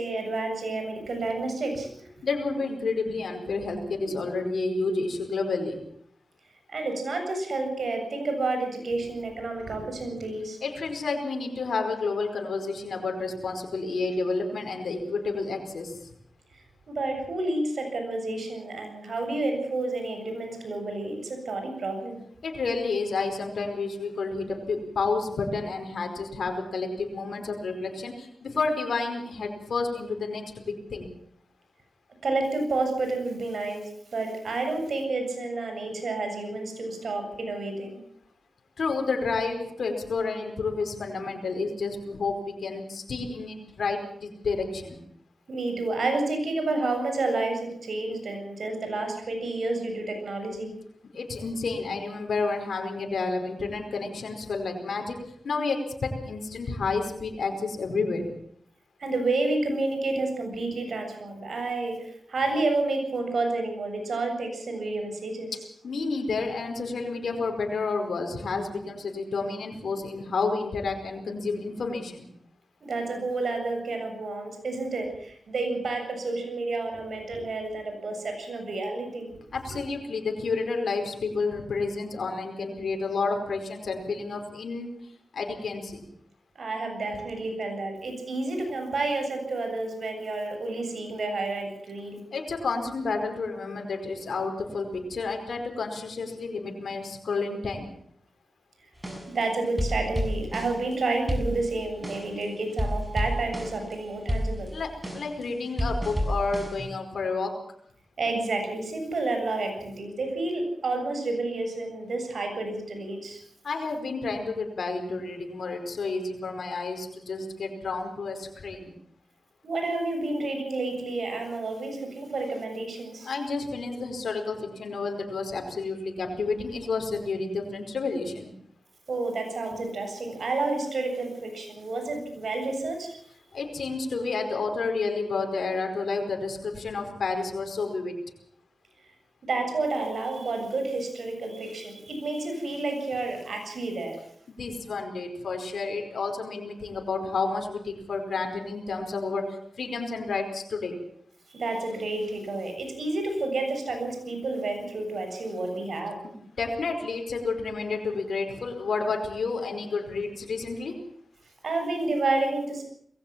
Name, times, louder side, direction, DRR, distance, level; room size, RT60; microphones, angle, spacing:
voice 1, 0.0-2.1 6.7-10.6 16.9-22.2 32.2-38.0 45.5-50.7 59.0-65.5 72.8-79.3 86.6-92.2 99.2-104.7 108.2-113.4 119.6-123.3 129.1-133.2 139.5-144.2 151.5-156.2 161.6-162.8, right 2 dB, 70° right, 5 dB, 7.3 m, -30 dB
voice 2, 2.2-5.8 10.6-16.0 22.4-31.1 38.8-45.0 51.1-55.2 55.4-58.3 65.8-72.3 79.5-84.9 85.3-86.0 92.3-97.9 104.7-107.5 113.6-118.9 123.2-128.5 133.5-138.1 144.5-150.9 156.2-160.9, left 4 dB, 75° left, 4 dB, 4.8 m, -30 dB
sound 1, 99.0-100.9 101.3-102.4 102.7-103.9 104.3-106.9, equal, 15° right, 7.1 m, -30 dB
21.5 x 16.0 x 7.6 m, 0.66 s
cardioid pair, 55°, 0 cm